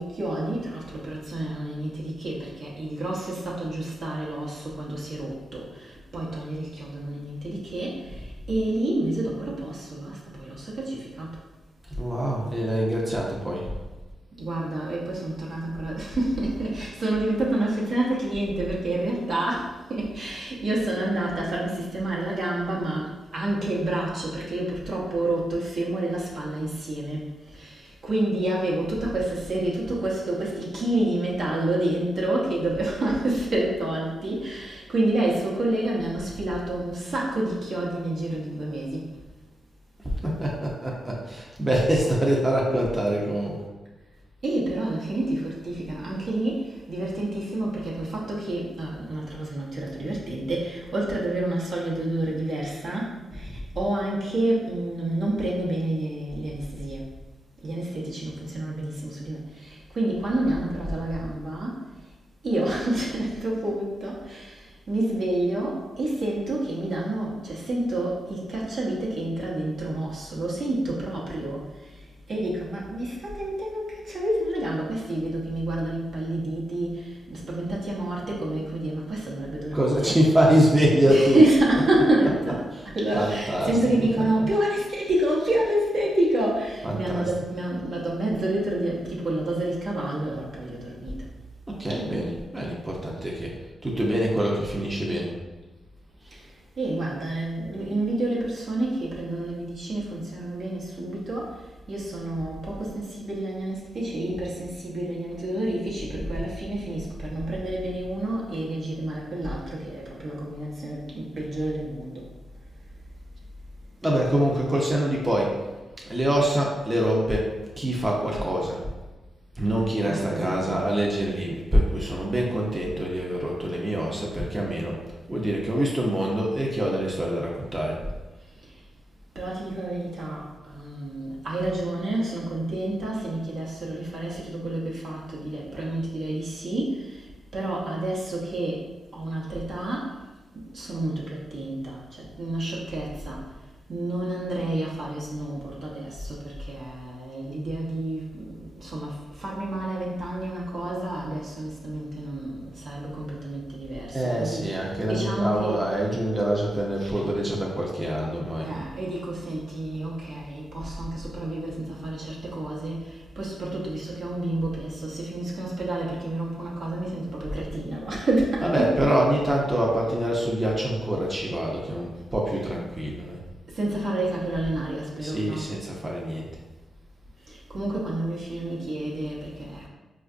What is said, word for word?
chiodi, tra l'altro l'operazione non è niente di che, perché il grosso è stato aggiustare l'osso quando si è rotto, poi togliere il chiodo non è niente di che, e lì un mese dopo l'ho posto, basta, poi l'osso è calcificato. Wow, e l'hai ringraziato poi? Guarda, e poi sono tornata ancora, sono diventata un'affezionata cliente, perché in realtà io sono andata a farmi sistemare la gamba, ma anche il braccio, perché io purtroppo ho rotto il femore e la spalla insieme. Quindi avevo tutta questa serie, tutto questo, questi chili di metallo dentro che dovevano essere tolti. Quindi lei e il suo collega mi hanno sfilato un sacco di chiodi nel giro di due mesi. Belle storie da raccontare comunque. E però alla fine ti fortificano, anche lì divertentissimo, perché col fatto che, ah, un'altra cosa non ti ho detto divertente, oltre ad avere una soglia di dolore diversa, ho anche, mh, non prendo bene le, le anestesie, gli anestetici non funzionano benissimo su di me, quindi quando mi hanno operato la gamba, io a un certo punto mi sveglio e sento che mi danno, cioè sento il cacciavite che entra dentro un osso, lo sento proprio, e dico, ma mi sta mettendo un cacciavite nella gamba? Questi vedo che mi guardano impalliditi, spaventati a morte, come, come dire, ma questo dovrebbe dolere. Cosa ci fai sveglia? Esatto. Allora, sento che dicono, più anestetico, più anestetico. Mi hanno, mi hanno dato mezzo litro di, tipo la dose del cavallo, e allora poi ho dormito. Ok, bene. Beh, l'importante è che tutto è bene e quello che finisce bene. E guarda, invidio le persone che prendono le medicine e funzionano bene subito. Io sono poco sensibile agli anestetici e ipersensibile agli antidolorifici, per cui alla fine finisco per non prendere bene uno e reagire male quell'altro, che è proprio la combinazione peggiore del mondo. Vabbè, comunque col senno di poi, le ossa le rompe chi fa qualcosa, non chi resta a casa a leggere libri, per cui sono ben contento di aver rotto le mie ossa, perché almeno vuol dire che ho visto il mondo e che ho delle storie da raccontare. Però ti dico la verità, um, hai ragione, sono contenta, se mi chiedessero rifaresti tutto quello che hai fatto, direi, probabilmente direi di sì, però adesso che ho un'altra età sono molto più attenta, cioè una sciocchezza, non andrei a fare snowboard adesso, perché l'idea di, insomma, farmi male a vent'anni è una cosa, adesso onestamente non sarebbe completamente diversa. Eh sì, anche la diciamo mia tavola è giù in garage per nel polvere già da qualche anno poi. Eh, e dico, senti, ok, posso anche sopravvivere senza fare certe cose, poi soprattutto visto che ho un bimbo penso, se finisco in ospedale perché mi rompo una cosa mi sento proprio cretina. Vabbè, però ogni tanto a pattinare sul ghiaccio ancora ci vado, che è un po' più tranquillo. Senza fare le capre all'aria, spero. Sì, no? Senza fare niente. Comunque quando mio figlio mi chiede, perché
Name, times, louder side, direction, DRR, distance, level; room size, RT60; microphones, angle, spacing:
voice 1, 0.0-11.4 14.4-39.1 44.4-57.1 57.6-61.8 62.4-80.2 81.1-91.3 96.3-96.4 96.8-112.2 120.0-120.8 128.6-128.7 129.3-140.2 140.7-143.5 143.9-155.8 157.0-157.1 158.6-168.9 173.7-175.7 177.5-179.9, right 1 dB, 65° right, -4 dB, 0.9 m, -29 dB
voice 2, 12.0-13.7 40.2-43.6 79.7-81.5 82.5-82.9 83.1-83.8 84.2-84.5 86.8-87.3 91.7-93.5 93.8-95.3 96.2-96.4 114.0-115.5 116.1-117.5 117.8-118.8 119.6-125.0 125.3-128.0 154.1-158.7 168.6-173.4 175.2-176.5, right 1 dB, 20° right, -3 dB, 0.6 m, -25 dB
4.3 x 2.4 x 2.4 m, 1.2 s
cardioid pair, 65°, 0 cm